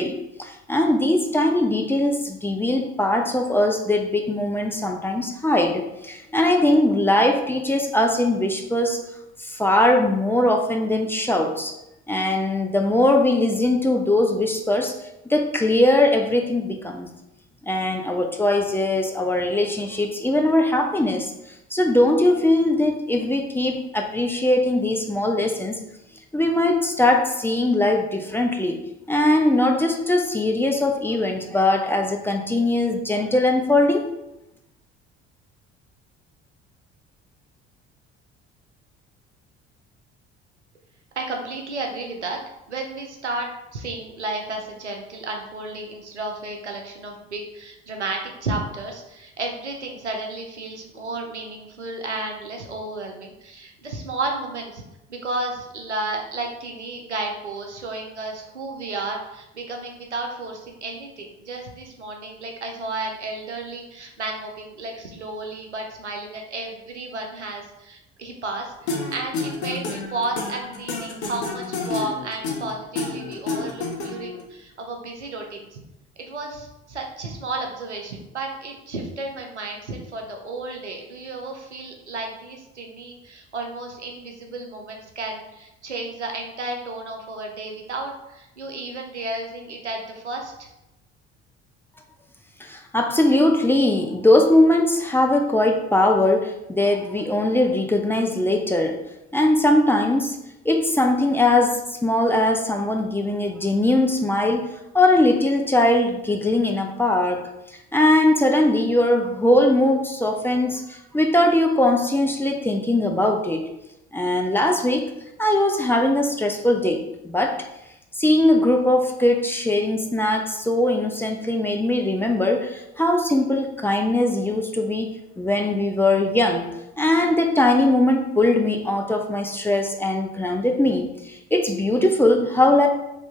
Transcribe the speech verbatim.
And these tiny details reveal parts of us that big moments sometimes hide. And I think life teaches us in whispers far more often than shouts. And the more we listen to those whispers, the clearer everything becomes. And our choices, our relationships, even our happiness. So, don't you feel that if we keep appreciating these small lessons, we might start seeing life differently and not just a series of events but as a continuous gentle unfolding? I completely agree with that. When we start seeing life as a gentle unfolding instead of a collection of big dramatic chapters, everything suddenly feels more meaningful and less overwhelming. The small moments, because la- like teeny guideposts showing us who we are becoming without forcing anything. Just this morning, like I saw an elderly man walking like slowly but smiling at everyone has he passed, and it made me pause and rethink how much warm and positively we overlook during our busy routines. It was such a small observation, but it shifted my mindset for the whole day. Do you ever feel like these tiny, almost invisible moments can change the entire tone of our day without you even realizing it at the first? Absolutely. Those moments have a quiet power that we only recognize later. And sometimes it's something as small as someone giving a genuine smile or a little child giggling in a park. And suddenly your whole mood softens without you consciously thinking about it. And last week I was having a stressful day, but seeing a group of kids sharing snacks so innocently made me remember how simple kindness used to be when we were young. And that tiny moment pulled me out of my stress and grounded me. It's beautiful how life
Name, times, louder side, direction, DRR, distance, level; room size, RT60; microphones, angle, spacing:
voice 1, 0.0-9.0 9.4-11.7 12.1-14.9 15.3-17.1 17.6-21.3 21.7-25.7 26.3-28.8 29.1-34.1 92.6-99.0 99.3-100.4 100.6-107.5 107.9-113.6 114.1-115.1 115.4-117.6 118.1-125.1 125.4-126.7 127.0-132.9, left 1 dB, 5° left, 3 dB, 0.5 m, -20 dB
voice 2, 41.2-42.4 42.7-54.8 55.1-75.8 76.2-90.7, right 2 dB, 90° right, 2 dB, 0.6 m, -32 dB
sound 1, 68.9-74.4, left 3 dB, 75° left, 0.7 m, -29 dB
3.6 x 3.2 x 3.6 m, 0.89 s
figure-of-eight pair, 55°, 34 cm